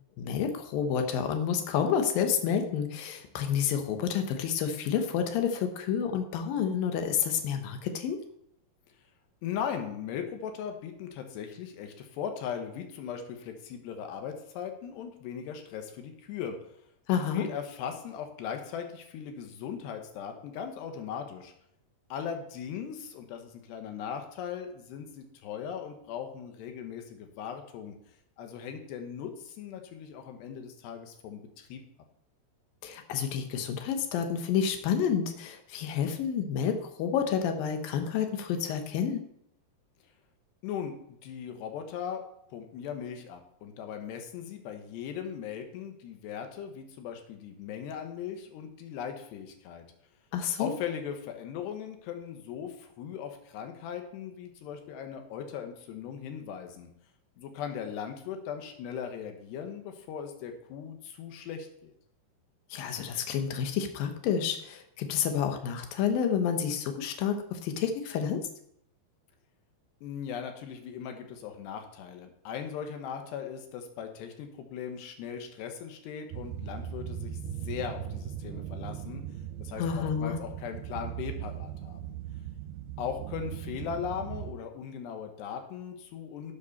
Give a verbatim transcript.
Melkroboter und muss kaum noch selbst melken. Bringen diese Roboter wirklich so viele Vorteile für Kühe und Bauern oder ist das mehr Marketing? Nein, Melkroboter bieten tatsächlich echte Vorteile, wie zum Beispiel flexiblere Arbeitszeiten und weniger Stress für die Kühe. Sie Aha. erfassen auch gleichzeitig viele Gesundheitsdaten ganz automatisch. Allerdings, und das ist ein kleiner Nachteil, sind sie teuer und brauchen regelmäßige Wartung. Also hängt der Nutzen natürlich auch am Ende des Tages vom Betrieb ab. Also die Gesundheitsdaten finde ich spannend. Wie helfen Melkroboter dabei, Krankheiten früh zu erkennen? Nun, die Roboter pumpen ja Milch ab und dabei messen sie bei jedem Melken die Werte, wie zum Beispiel die Menge an Milch und die Leitfähigkeit. Ach so. Auffällige Veränderungen können so früh auf Krankheiten wie zum Beispiel eine Euterentzündung hinweisen. So kann der Landwirt dann schneller reagieren, bevor es der Kuh zu schlecht geht. Ja, also das klingt richtig praktisch. Gibt es aber auch Nachteile, wenn man sich so stark auf die Technik verlässt? Hm, ja, natürlich, wie immer gibt es auch Nachteile. Ein solcher Nachteil ist, dass bei Technikproblemen schnell Stress entsteht und Landwirte sich sehr auf die Systeme verlassen. Das heißt oftmals Aha. auch keinen Plan B parat haben. Auch können Fehlalarme oder ungenaue Daten zu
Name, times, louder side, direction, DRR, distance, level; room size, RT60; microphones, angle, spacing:
voice 1, 0.2-8.2 17.1-17.5 32.8-39.2 50.3-50.7 62.7-68.4 79.8-80.4, left 7 dB, 70° left, 6 dB, 2.6 m, -29 dB
voice 2, 9.4-16.6 17.1-21.5 22.1-28.0 28.4-31.8 40.6-40.9 41.2-42.2 42.5-49.9 50.6-56.9 57.4-61.9 70.0-79.2 79.6-82.1 83.0-86.5, left 8 dB, 85° left, 5 dB, 3.3 m, -39 dB
sound 1, 76.3-84.5, right 10 dB, 80° right, 2.6 m, -39 dB
12.0 x 8.2 x 4.2 m, 0.73 s
omnidirectional pair, 4.7 m